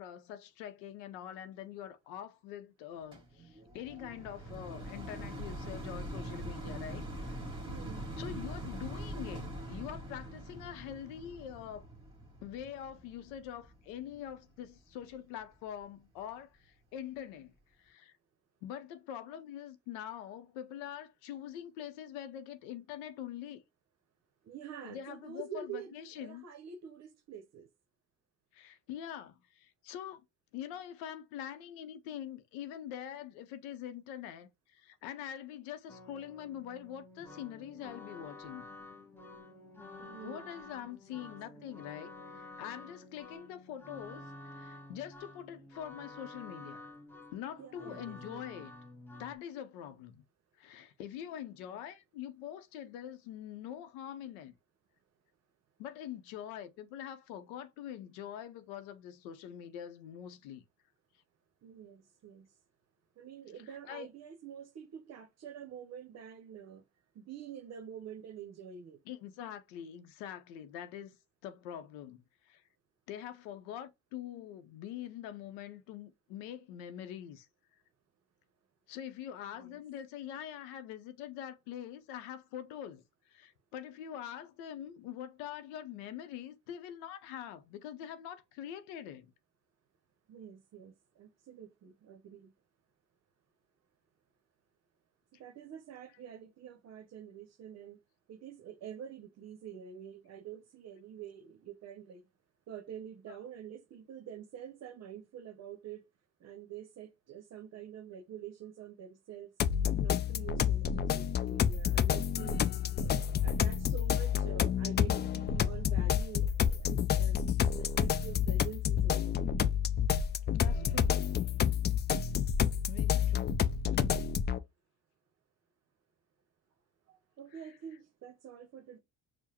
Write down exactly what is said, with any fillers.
uh, such trekking and all, and then you're off with uh, any kind of uh, internet usage or social media, right? So you're doing it. You are practicing a healthy uh, way of usage of any of this social platform or internet. But the problem is now people are choosing places where they get internet only. Yeah, They so have to go those will for be uh, vacation. highly tourist places. Yeah. So, you know, if I'm planning anything, even there, if it is internet, and I'll be just scrolling my mobile, what the sceneries I'll be watching? What is I'm seeing? Nothing, right? I'm just clicking the photos just to put it for my social media, not to Yeah, enjoy it. That is a problem. If you enjoy, you post it. There is no harm in it. But enjoy. People have forgot to enjoy because of this social medias mostly. yes, yes. I mean, the Right. idea is mostly to capture a moment than uh, being in the moment and enjoying it. Exactly, exactly. That is the problem. They have forgot to be in the moment to make memories. So if you ask them, they'll Yes. say, yeah, yeah, I have visited that place, I have photos. But if you ask them, what are your memories, they will not have because they have not created it. Yes, yes, absolutely. Agree. So that is the sad reality of our generation, and it is ever increasing. I mean, I don't see any way you can like curtain it down unless people themselves are mindful about it and they set uh, some kind of regulations on themselves not to use so much of social media unless we attach so much uh, identity or value uh, with which your presence is over there. That's true. Very true. Okay, I think that's all for today.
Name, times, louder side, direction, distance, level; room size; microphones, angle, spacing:
voice 1, 0.0-7.1 8.2-11.9 12.4-17.5 17.8-18.1 18.6-23.6 24.8-26.4 28.5-30.2 30.5-38.6 40.2-44.3 44.5-46.8 47.3-48.7 49.2-50.2 50.6-54.5 55.8-60.6 63.6-64.1 69.1-71.2 71.4-72.6 73.1-77.5 78.9-89.3 103.3-103.4 120.5-121.2 122.9-123.6 127.5-127.8, left 10 dB, 90° left, 0.6 m, -44 dB
sound 1, 3.1-14.4 15.0-15.1, right 1 dB, 15° right, 1.7 m, -43 dB
voice 2, 6.6-7.0 7.6-8.0 24.4-27.7 40.0-40.5 41.1-41.6 47.6-48.7 61.6-62.5 63.2-66.8 67.1-69.0 79.5-79.8 90.3-92.5 95.4-98.0 98.3-102.2 102.7-106.0 106.4-109.5 110.0-112.6 113.0-119.7 127.1-129.0, right 8 dB, 55° right, 0.8 m, -47 dB
sound 2, 35.9-49.4, left 2 dB, 5° left, 0.9 m, -50 dB
sound 3, 109.6-124.6, left 8 dB, 35° left, 0.4 m, -29 dB
4.7 x 2.1 x 2.8 m
supercardioid pair, 80°, 32 cm